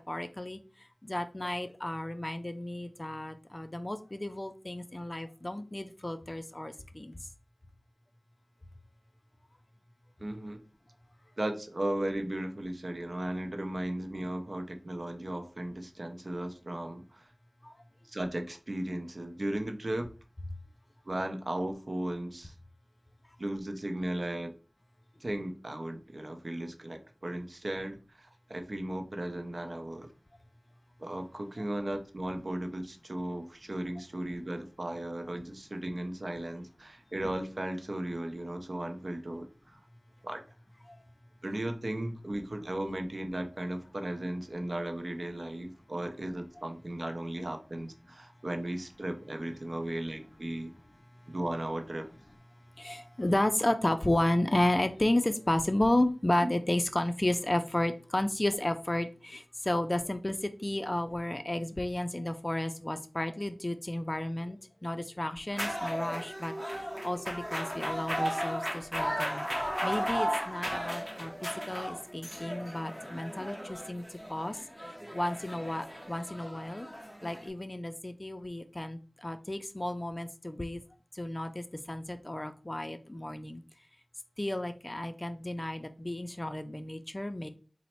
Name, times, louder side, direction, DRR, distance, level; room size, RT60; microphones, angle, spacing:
voice 1, 0.1-0.6 1.0-7.2 17.6-17.7 52.8-66.5 67.0-69.5 69.8-71.3 71.7-74.0 74.3-74.6 75.1-76.9 77.2-80.8 81.1-83.6 84.4-87.5, left 1 dB, 30° left, 8 dB, 0.4 m, -32 dB
voice 2, 10.2-10.6 11.4-17.3 18.1-20.1 21.1-22.5 23.4-24.5 25.2-30.1 31.0-39.8 40.2-40.4 41.4-50.7 51.3-52.1, right 1 dB, 60° right, 5 dB, 0.6 m, -36 dB
sound 1, 65.5-77.5, equal, 10° right, 0.8 m, -35 dB
4.0 x 2.1 x 4.3 m, 0.36 s
wide cardioid pair, 55°, 0 cm